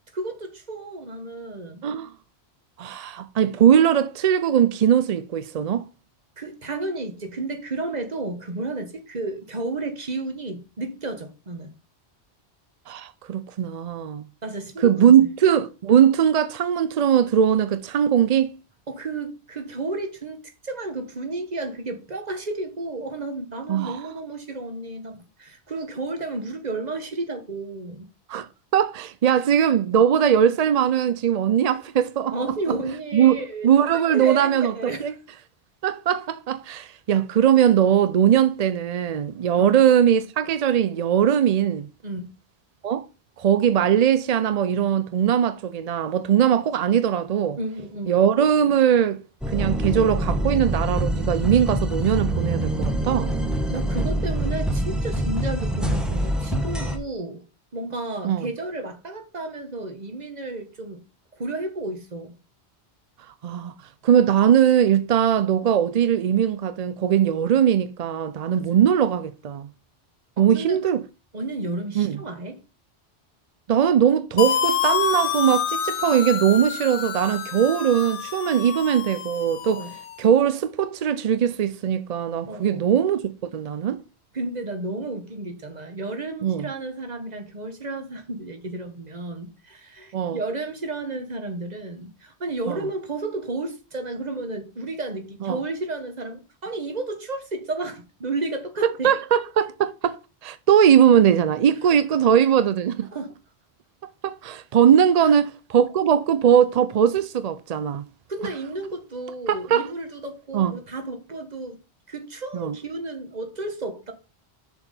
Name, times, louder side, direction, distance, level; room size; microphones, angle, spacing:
voice 1, 0.1-1.9 6.4-11.7 14.4-14.9 15.2-15.3 18.9-28.1 32.3-35.1 39.6-39.7 42.0-42.3 47.6-48.2 53.7-57.4 57.7-61.0 61.4-62.3 68.7-68.8 70.4-70.8 71.3-72.6 79.7-80.0 82.5-82.9 84.3-99.1 103.1-103.3 105.2-105.4 108.3-111.8 112.1-114.1, right 2 dB, 40° right, 1.4 m, -32 dB
voice 2, 2.8-5.8 12.9-14.3 14.8-18.5 23.7-24.0 28.3-32.6 33.1-33.4 33.6-35.1 35.8-41.9 42.8-43.0 43.4-47.6 48.1-49.2 49.5-53.4 58.2-58.5 63.4-63.7 64.0-69.7 70.4-71.0 72.0-72.2 73.7-79.8 80.2-84.0 86.4-86.7 90.1-90.4 92.7-92.9 95.4-95.6 99.0-100.2 100.4-103.1 104.0-105.5 105.7-108.0 109.5-109.9 110.5-110.7 112.5-112.8, right 9 dB, 55° right, 0.4 m, -20 dB
sound 1, 49.4-57.0, right 1 dB, ahead, 1.1 m, -25 dB
sound 2, 74.4-80.2, left 8 dB, 60° left, 0.8 m, -27 dB
6.8 x 4.7 x 5.4 m
omnidirectional pair, 1.1 m